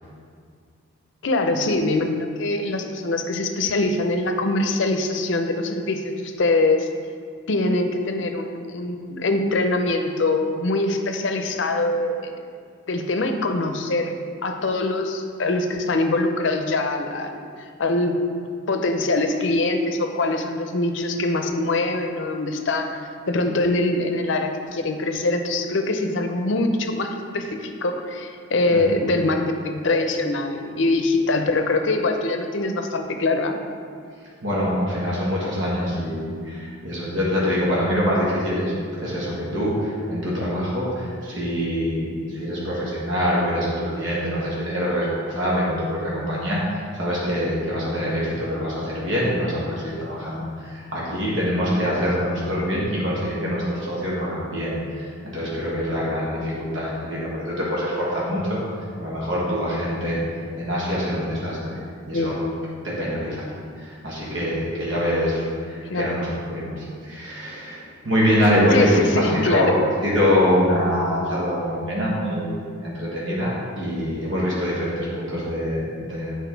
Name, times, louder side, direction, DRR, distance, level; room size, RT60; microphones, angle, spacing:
voice 1, 1.2-6.9 7.5-12.4 12.9-14.1 14.4-17.4 17.8-18.2 18.7-33.6 62.1-62.4 65.9-66.2 68.7-69.8, left 2 dB, 65° left, 5 dB, 0.6 m, -23 dB
voice 2, 34.4-58.6 59.0-61.8 62.0-62.4 62.8-69.8 70.0-76.4, equal, 70° right, -6 dB, 1.5 m, -24 dB
7.0 x 4.5 x 4.5 m, 2.1 s
head